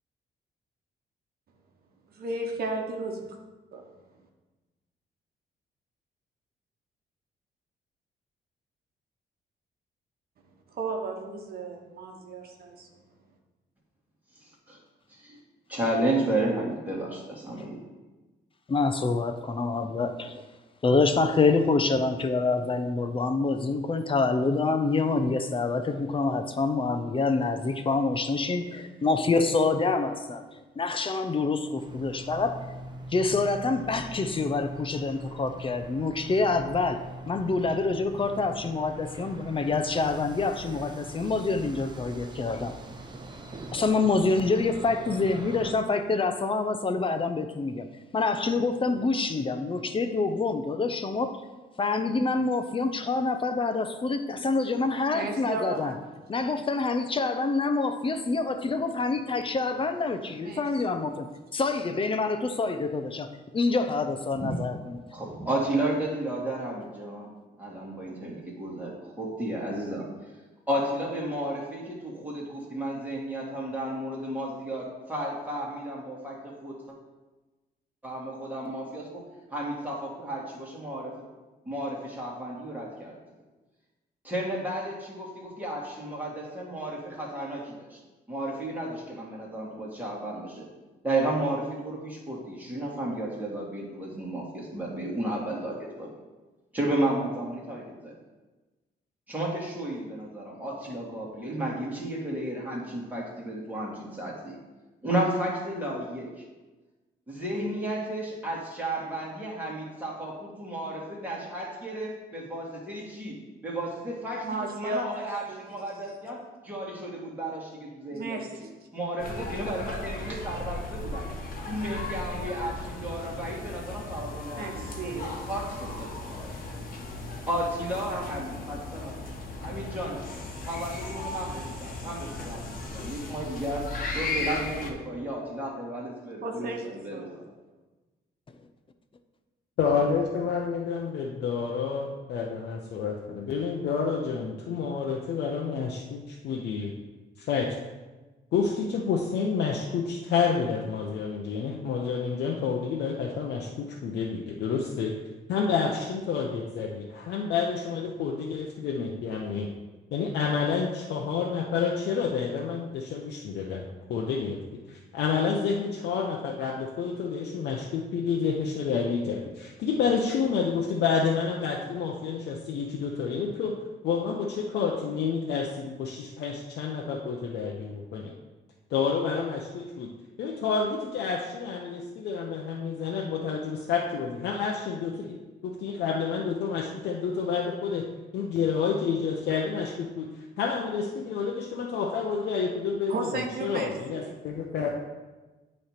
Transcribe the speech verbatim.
روی کردی روز خب آقا روز مازیار سرسو چالش برای همین ببخشید اصلا من صحبت کنم اول. داداش من خیلی خوشحالم که برای اولین بار با هم بازی میکنیم. تولد هم یه ما دیگه دعوتت میکنم حتما با هم دیگه نزدیک با هم آشنا شیم. مافیا ساده هم هستم، نقشم هم درست گفت داداش، فقط جسارتا بد کسی رو برای پوشت انتخاب کردی. نکته اول من دولبه راجع به کارت افشین مقدسیان مگه از شهروندی افشین مقدسیان مازیار نینجا رو تارگت کردم؟ اصلا من مازیار نینجا رو یه فکت ذهنی داشتم، فکت رسما هم از حالا بعداً بهتون میگم. من افشین رو گفتم گوش میدم. نکته دوم داداش شما فهمیدی من مافیام، چهار نفر بعد از خودت اصلا راجع من حرف نزدن، نگفتن حمید شهروند نه مافیاست. یه آتیلا گفت حمید تک شهروندمه، چجوری فهمیدی من مافیام؟ سایده بین من و تو سایده داداشم، اینجا فقط اظهار نظر کنید. خب آتیلا رو دادی لادر همونجا الان با این ترمی که گذره. خب دیگه عزیزم، آتیلا به معارفه‌ای که تو خودت گفتی من ذهنیتم در مورد مازیار فهمیدم با فکت خود فهم خودم مافیاس، گفت حمید صفاپور هر چی باشه معارفه معارفه شهروندی رو رد کرد دیگه. ترن بعدت چی گفتی؟ گفتی افشین مقدسیان معارفه خطرناکی داشت، معارفه‌ای نداشت که من به نظرم تو بازی شهروند باشه. دقیقاً معارفه تو رو پیش برد دیگه. چجوری نفهمیدی آتیلا گابریل تو بازی مافیاس که بعد بری اون اول تارگت کنی؟ چرا به محمد زمانی تارگت زدی؟ شما که شوید به نظرم. آتیلا گابریل مگه میشه یه پلیر همچین فکتی بده تو همچین سطحی؟ اونم فکت لایک. ذهنیتش از شهروندی حمید صفاپور تو معارفه نشأت گرفت. به واسطه چی؟ به واسطه فکتی که تو من آقای افشین مقدسیان جاری شده بود براش دیگه. تو ذهنیتش معارفه گفت اینا برای من انرژی سربسته بودن. تو مهدی عمویی افشین دارا وحید به نظرم سربسته آتیلا هم حمید حمید جان تولد رو من من بزنم یک ماه دیگر دو فعلا نمیده یا آتیلا قبلت بره. سوالت من میدم به دارا بعد من صحبت کنه. ببین دارا جان، تو معارفه برای مشکوک بودی. فکر گفتی که حسین مشکوک تر بود از مازیار نینجا، یعنی مازیار نینجا تا بودی برای حتما مشکوک بوده دیگه، درسته؟ هم به افشین تارگت زدی، هم بعدش اومدی خورده گرفتی به مهدی عمویی. یعنی عملا چهار نفر چرا دقیقا من داشتم گوش میدادم خورده گرفتی. عملا ذهن چهار نفر قبل خودتو بهشون مشکوک دیدی، ذهنش رو درگیر کردی دیگه. برای چی اومدی گفتی بعد منم قطعی مافیا نشسته یکی دو تا؟ یعنی تو واقعا با چه کارتی نمیترسی با شش پنج چند نفر خودتو درگیر بکنی؟ دارو برام مشکوک بود. ببین تارگتی که افشین و امیراسپی دارن به هم میزنن با توجه به سبک بازی، هم افشین دو تا گفتی قبل من دو تا مشکوک، دو تا بعد خودت، این گره‌هایی که ایجاد کردی مشکوک بود. هم امیراسپی دیالوگش که من تا آخر بازی یک دو به حسین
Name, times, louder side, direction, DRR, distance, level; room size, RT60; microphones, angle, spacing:
voice 1, 2.2-3.4 3.7-3.8 10.7-12.9 55.1-55.9 60.4-61.0 114.4-115.7 118.1-118.7 124.6-125.3 136.4-137.3 193.1-194.3, right 3 dB, 65° right, 2 dB, 1.0 m, -34 dB
voice 2, 15.7-17.8 64.4-64.6 65.1-67.3 67.6-70.1 70.7-77.0 78.0-79.2 79.5-81.1 81.6-83.2 84.2-88.0 88.3-90.7 91.0-96.2 96.7-98.1 99.3-104.6 105.0-106.3 107.3-113.4 113.6-118.6 118.9-121.3 121.6-126.5 127.5-129.2 129.6-130.2 130.6-133.9 134.1-137.5, right 1 dB, 10° right, -4 dB, 2.3 m, -33 dB
voice 3, 18.7-20.4 20.8-32.7 33.1-42.9 43.7-47.9 48.1-51.4 51.8-56.0 56.3-63.3 63.5-65.0, left 3 dB, 30° left, 9 dB, 0.7 m, -26 dB
sound 1, 31.7-45.7, right 1 dB, 25° right, 0.8 m, -42 dB
sound 2, 119.2-134.9, left 2 dB, 55° left, 1.2 m, -36 dB
voice 4, 139.8-146.9 147.4-147.7 148.5-155.1 155.5-159.7 160.1-163.8 164.1-164.6 164.9-173.7 174.0-178.3 178.9-180.1 180.4-185.4 185.6-188.0 188.3-194.9, left 6 dB, 85° left, 0 dB, 0.7 m, -29 dB
8.7 x 3.2 x 5.8 m, 1.2 s
cardioid pair, 85°, 17 cm